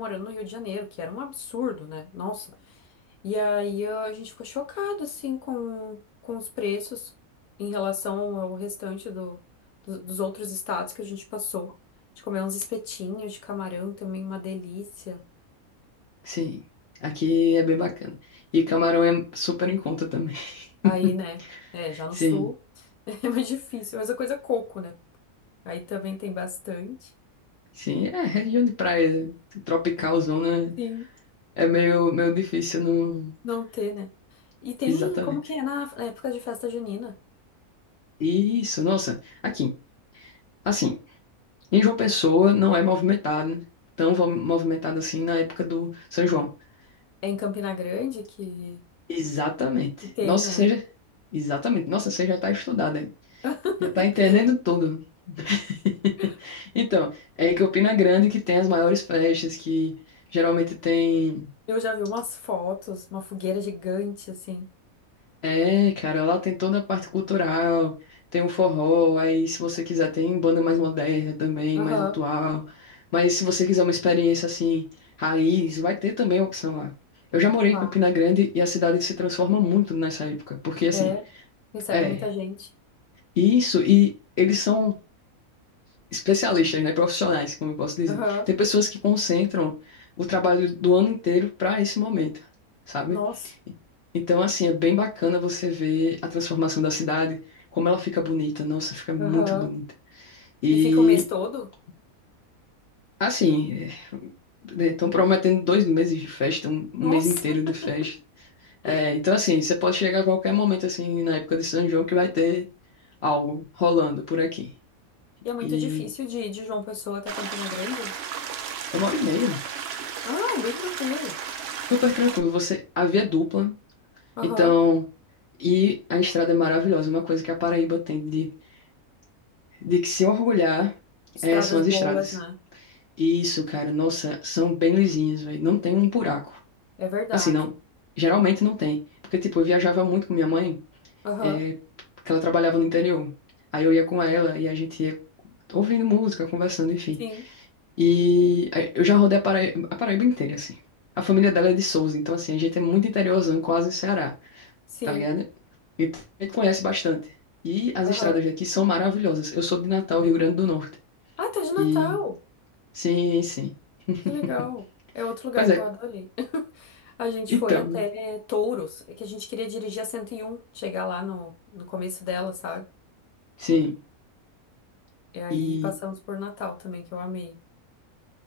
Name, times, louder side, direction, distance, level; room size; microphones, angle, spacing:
voice 1, 0.0-2.5 3.2-7.1 7.6-9.4 9.9-11.7 12.2-15.2 20.8-21.4 21.7-22.5 23.1-24.9 25.7-27.1 30.8-31.1 33.4-34.1 34.6-37.1 47.2-48.8 50.2-50.7 53.4-53.9 54.2-54.5 56.2-56.3 61.7-64.7 71.7-72.1 77.7-78.0 80.9-81.2 81.7-82.7 88.1-88.5 93.1-93.5 99.2-99.7 100.7-101.7 107.0-107.3 108.8-109.0 115.4-118.1 120.2-121.4 124.4-124.7 131.4-132.5 137.0-137.6 141.2-141.6 147.2-147.4 154.9-155.2 158.0-158.4 161.4-162.4 164.2-164.8 165.1-172.8 175.3-177.6, left 6 dB, 85° left, 1.1 m, -30 dB
voice 2, 16.2-16.6 17.0-18.2 18.5-20.7 21.9-22.5 27.8-29.3 29.7-30.7 31.6-33.3 34.9-35.4 38.2-39.7 40.2-40.3 40.6-40.9 41.7-43.6 44.0-46.5 49.1-50.8 51.3-53.1 53.8-55.0 55.3-56.1 56.4-59.9 60.3-61.5 65.4-67.9 68.3-74.8 75.2-76.9 77.3-81.1 81.9-82.2 83.4-84.1 84.4-84.9 86.1-88.2 88.5-92.3 92.9-93.2 94.1-97.4 97.7-99.8 100.1-101.2 103.2-104.3 104.7-108.1 108.8-112.7 113.2-114.7 115.6-116.0 118.9-119.6 121.9-123.7 124.4-125.0 125.6-128.5 129.8-130.9 131.4-132.3 133.2-136.6 137.3-137.7 138.2-139.0 139.3-140.8 141.4-141.7 142.2-143.3 143.7-145.2 145.7-147.4 148.0-150.7 151.2-154.7 155.0-155.4 156.0-157.2 157.6-160.9 161.8-162.2 162.9-163.7 164.1-164.2 165.6-165.8 167.5-168.0 173.6-174.0 175.5-175.9, left 6 dB, 55° left, 0.8 m, -23 dB
sound 1, 117.3-122.4, right 7 dB, 70° right, 0.6 m, -34 dB
5.2 x 2.3 x 2.7 m
omnidirectional pair, 1.5 m